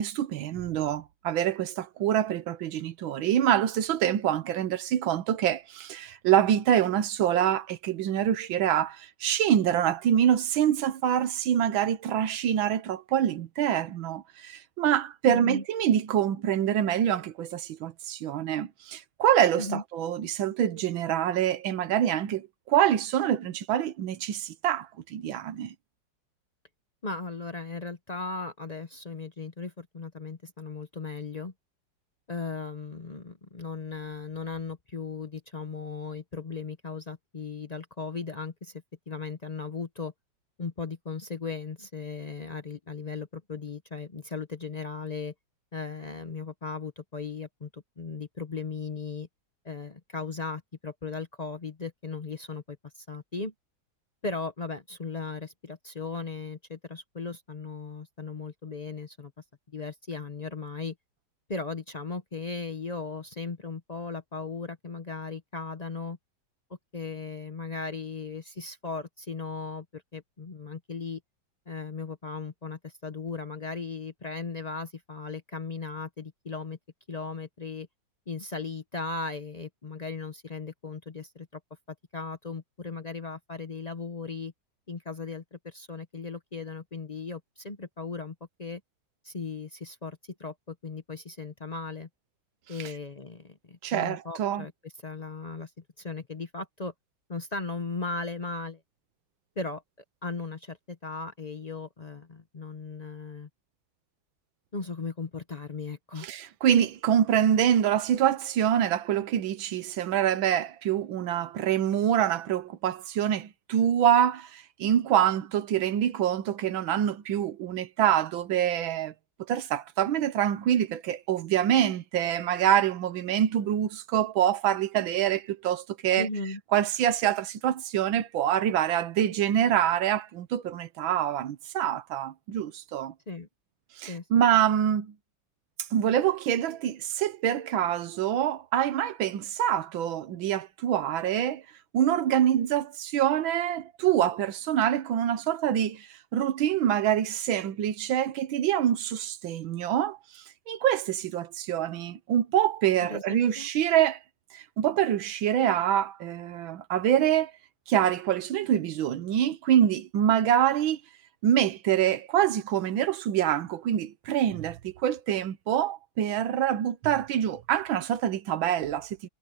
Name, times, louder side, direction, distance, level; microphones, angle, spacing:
voice 1, 0.0-25.7 93.8-94.7 106.2-119.1 119.5-126.3 126.7-133.1 134.0-135.1 135.9-141.6 141.9-154.2 154.5-157.5 157.9-161.0 161.4-169.3, right 10 dB, 85° right, 1.7 m, -25 dB
voice 2, 15.3-15.6 19.6-19.8 27.0-31.5 32.3-40.1 40.6-45.3 45.7-49.3 49.6-53.5 54.2-59.3 59.7-60.9 61.5-66.2 66.9-71.2 71.7-76.8 77.1-77.9 78.3-81.5 82.1-84.5 84.9-88.8 89.2-92.1 92.7-95.7 96.0-96.9 97.3-98.8 99.6-99.8 100.2-103.5 104.7-106.3 126.2-126.6 133.3-133.5 134.1-134.3 153.0-153.7, left 4 dB, 45° left, 0.5 m, -37 dB
omnidirectional pair, 2.1 m